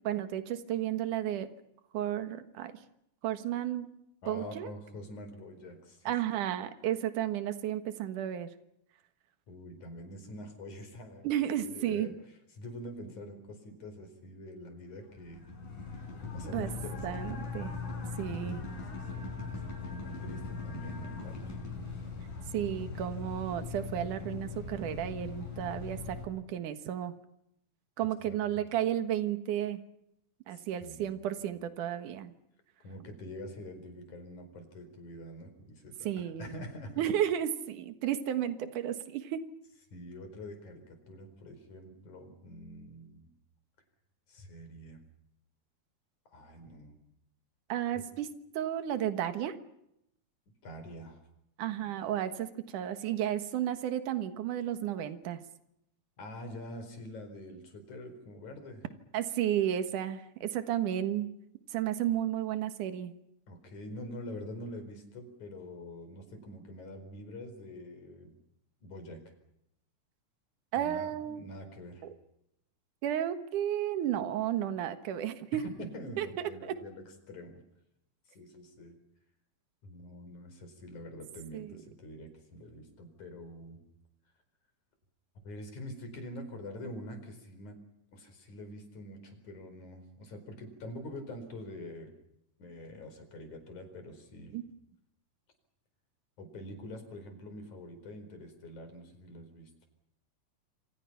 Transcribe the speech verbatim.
Bueno, de hecho estoy viendo la de Hor- ay, Horseman Oh, Bojack. Horseman Bojack, sí, sí. Ajá, esa también la estoy empezando a ver. Uy, también es una joya esa, esa serie, ¿eh? Sí, Si te pone a pensar cositas así de la vida que, o sea, muy interesante. bastante. Sí, Sí, sí, sí. Muy triste también, aparte. sí, cómo se fue a la ruina su carrera y él todavía está como que en eso, como que no le Exacto. cae el veinte así al Sí. cien por ciento todavía. Como que te llegas a identificar en una parte de tu vida, ¿no? Y dices, ah. Sí, sí, tristemente, pero sí. Sí, otra de caricatura, por ejemplo, mm, serie. Ay, no. ¿Has visto la de Daria? Daria. Ajá, o has escuchado así, ya es una serie también como de los noventas. Ah, ya, sí, la del suéter como verde. Así, esa, esa también se me hace muy, muy buena serie. Ok, no, no, la verdad no la he visto, pero no sé, como que me da vibras de BoJack. O nada, Ah, nada que ver. creo que no, no, nada que ver. Me fui me fui al extremo. Sí, sí, sí. No, no es así, la verdad te miento, sí Sí. te diría que sí la he visto, pero a ver, es que me estoy queriendo acordar de una que sí me, o sea, sí la he visto mucho, pero no, o sea, porque tampoco veo tanto de, de, o sea, caricatura, pero sí, o películas, por ejemplo, mi favorita de Interestelar, no sé si la has visto.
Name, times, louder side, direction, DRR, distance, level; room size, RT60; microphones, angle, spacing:
voice 1, 0.0-1.5 1.9-2.8 3.2-3.9 4.3-4.7 6.1-8.5 11.2-12.1 16.4-16.7 17.0-17.7 18.2-18.7 22.5-27.1 28.0-29.8 30.5-32.3 36.0-36.5 37.0-39.4 47.7-48.3 48.5-49.5 51.6-55.4 59.1-61.3 61.7-63.1 70.7-71.5 72.0-72.1 73.0-75.6 76.2-76.3 76.6-76.8 81.5-81.7 94.5-94.6, right 11 dB, 80° right, 10 dB, 3.0 m, -33 dB
voice 2, 4.2-6.1 9.5-11.3 11.6-12.1 12.5-15.4 16.3-17.4 18.9-21.6 28.3-28.7 30.5-31.2 32.8-37.0 39.9-43.3 44.3-45.0 46.3-47.0 50.6-51.2 51.8-51.9 56.2-58.9 63.5-68.3 68.8-69.2 70.7-72.1 75.5-77.6 78.3-79.0 79.8-83.8 85.4-87.8 88.1-92.1 92.6-94.6 96.4-99.7, left 1 dB, 70° left, 7 dB, 6.1 m, -45 dB
sound 1, 15.0-26.3, left 4 dB, 90° left, 7.4 m, -40 dB
27.5 x 26.5 x 5.8 m, 0.80 s
omnidirectional pair, 3.6 m